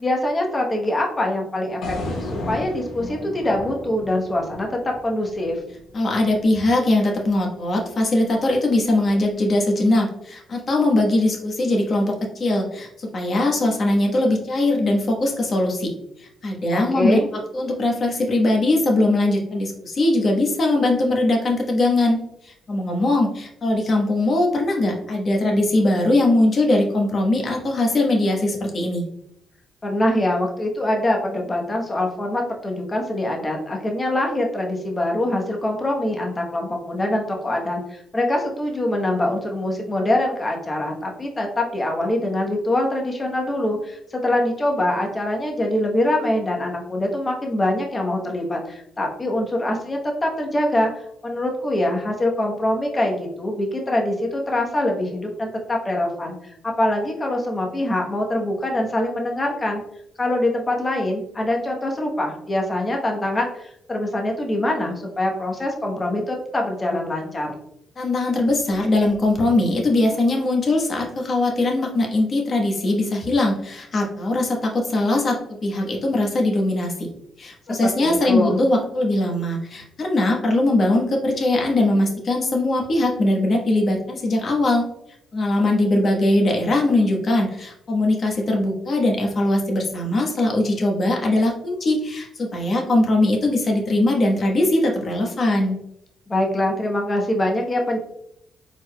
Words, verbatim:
Biasanya strategi apa yang paling efektif supaya diskusi itu tidak buntu dan suasana tetap kondusif? Kalau ada pihak yang tetap ngotot, fasilitator itu bisa mengajak jeda sejenak atau membagi diskusi jadi kelompok kecil supaya suasananya itu lebih cair dan fokus ke solusi. Kadang memberi Oke. waktu untuk refleksi pribadi sebelum melanjutkan diskusi juga bisa membantu meredakan ketegangan. Ngomong-ngomong, kalau di kampungmu pernah nggak ada tradisi baru yang muncul dari kompromi atau hasil mediasi seperti ini? Pernah ya, waktu itu ada perdebatan soal format pertunjukan seni adat. Akhirnya lahir tradisi baru hasil kompromi antar kelompok muda dan tokoh adat. Mereka setuju menambah unsur musik modern ke acara, tapi tetap diawali dengan ritual tradisional dulu. Setelah dicoba, acaranya jadi lebih ramai dan anak muda tuh makin banyak yang mau terlibat. Tapi unsur aslinya tetap terjaga. Menurutku ya, hasil kompromi kayak gitu bikin tradisi itu terasa lebih hidup dan tetap relevan. Apalagi kalau semua pihak mau terbuka dan saling mendengarkan. Kalau di tempat lain ada contoh serupa, biasanya tantangan terbesarnya itu di mana supaya proses kompromi itu tetap berjalan lancar. Tantangan terbesar dalam kompromi itu biasanya muncul saat kekhawatiran makna inti tradisi bisa hilang atau rasa takut salah satu pihak itu merasa didominasi. Seperti Prosesnya itu. sering butuh waktu lebih lama karena perlu membangun kepercayaan dan memastikan semua pihak benar-benar dilibatkan sejak awal. Pengalaman di berbagai daerah menunjukkan komunikasi terbuka dan evaluasi bersama setelah uji coba adalah kunci supaya kompromi itu bisa diterima dan tradisi tetap relevan. Baiklah, terima kasih banyak ya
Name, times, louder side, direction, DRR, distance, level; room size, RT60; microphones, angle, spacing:
voice 1, 0.0-5.6 16.7-17.3 29.8-50.9 51.2-59.8 60.2-67.5 77.8-78.6 96.3-98.0, left 1 dB, 25° left, 0 dB, 1.0 m, -24 dB
sound 1, 1.8-5.9, left 1 dB, 75° left, 1.2 m, -33 dB
voice 2, 5.9-17.2 17.5-22.2 22.4-29.1 68.0-77.1 77.4-84.8 85.3-95.8, left 2 dB, 45° left, 0 dB, 1.2 m, -21 dB
4.6 x 4.3 x 2.2 m, 0.77 s
cardioid pair, 90°, 0 cm